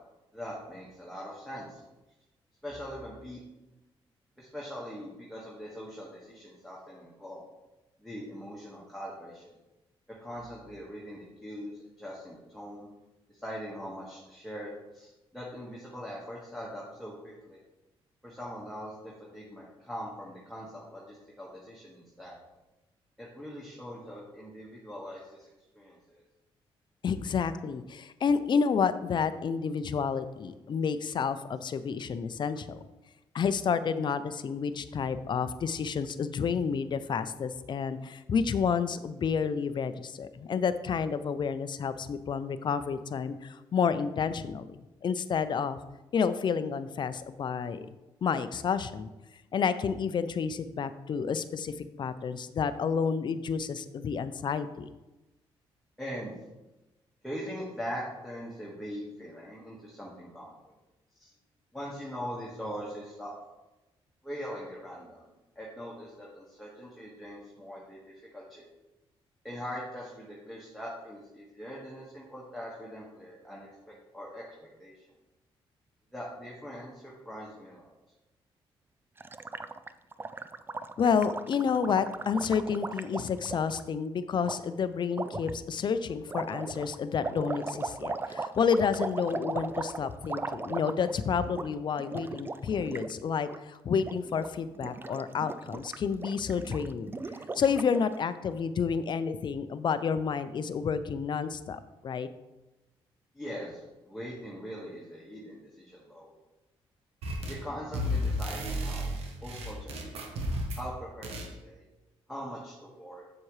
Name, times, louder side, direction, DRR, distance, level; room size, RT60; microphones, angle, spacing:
voice 1, 0.3-1.8 2.6-3.4 4.4-7.4 8.0-9.5 10.2-11.7 12.0-12.9 13.3-17.6 18.2-22.4 23.2-25.5 25.7-26.2 56.0-56.4 57.2-60.5 61.1-61.3 61.7-63.3 64.2-65.3 65.5-68.0 68.3-68.7 69.4-75.0 76.1-77.9 81.0-81.1 103.3-106.3 107.5-109.1 109.4-110.1 110.7-111.8 112.3-113.2, equal, ahead, -6 dB, 1.8 m, -42 dB
voice 2, 27.0-32.8 33.3-45.8 46.1-47.9 48.2-49.1 49.5-54.9 81.0-97.1 97.5-102.3, left 6 dB, 50° left, 12 dB, 0.5 m, -30 dB
Gurgling, 79.2-83.8 84.4-84.6 85.1-85.5 86.3-91.2 91.5-91.7 91.9-93.1 93.4-93.6 93.9-94.5 94.7-98.2, right 3 dB, 20° right, 0.4 m, -38 dB
sound 1, 107.2-107.7 107.9-110.9 111.2-111.5, left 1 dB, 85° right, 1.2 m, -33 dB
7.5 x 7.1 x 3.3 m, 1.0 s
cardioid pair, 90°, 10 cm